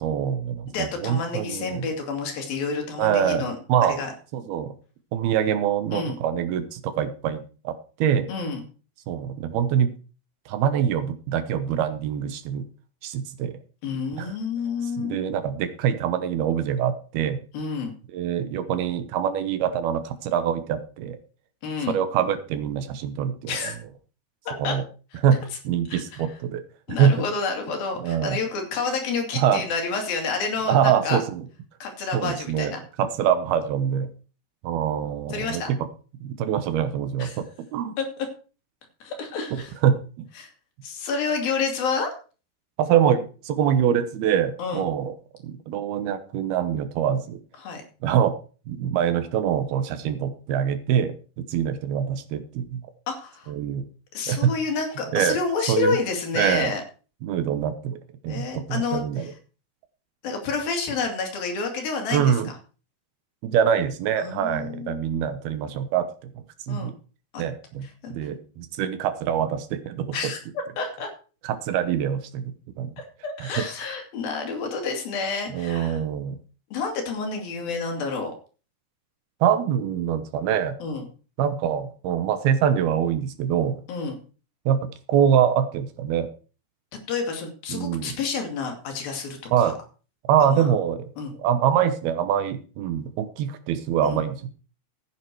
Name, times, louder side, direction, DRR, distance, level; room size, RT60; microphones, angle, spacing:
voice 1, 0.0-1.9 3.0-4.0 4.3-4.7 5.1-8.3 9.1-9.9 10.5-12.7 13.0-13.5 14.2-14.3 15.0-17.4 18.1-21.2 21.9-23.7 24.6-24.8 25.2-25.4 25.7-26.6 26.9-27.1 28.0-28.4 29.3-29.6 30.7-31.4 32.1-34.1 34.6-35.6 36.2-37.5 37.7-37.9 39.5-40.0 42.8-45.1 45.4-47.4 48.0-48.3 48.7-52.8 53.5-53.8 54.3-54.5 55.1-55.4 55.7-56.0 56.4-56.7 57.2-58.0 58.2-59.3 62.1-62.5 63.4-66.3 66.7-66.9 67.4-70.1 71.4-72.5 72.8-72.9 73.4-73.5 75.5-76.4 79.4-80.8 81.4-83.8 84.7-86.3 87.7-88.2 89.5-89.7 90.3-91.1 91.4-94.5, right 9 dB, 75° right, 11 dB, 2.8 m, -24 dB
voice 2, 0.7-3.6 3.8-4.1 5.9-6.2 8.3-8.7 13.8-15.2 17.5-18.0 21.6-22.0 23.5-23.8 24.5-24.8 25.9-26.3 26.9-31.2 31.8-32.8 35.3-35.7 37.2-37.4 38.0-38.1 39.0-39.7 40.4-40.5 40.8-42.1 44.6-44.9 47.6-47.8 53.1-53.5 54.1-56.8 58.3-59.3 60.2-62.5 64.2-65.2 66.7-66.9 67.3-67.4 67.8-68.1 70.1-71.1 73.0-76.0 76.7-78.3 80.8-81.1 83.9-84.2 87.1-89.7 90.4-90.7 91.2-91.3 94.0-94.2, left 4 dB, 65° left, 3 dB, 4.1 m, -29 dB
14.5 x 9.2 x 4.6 m, 0.37 s
omnidirectional pair, 4.7 m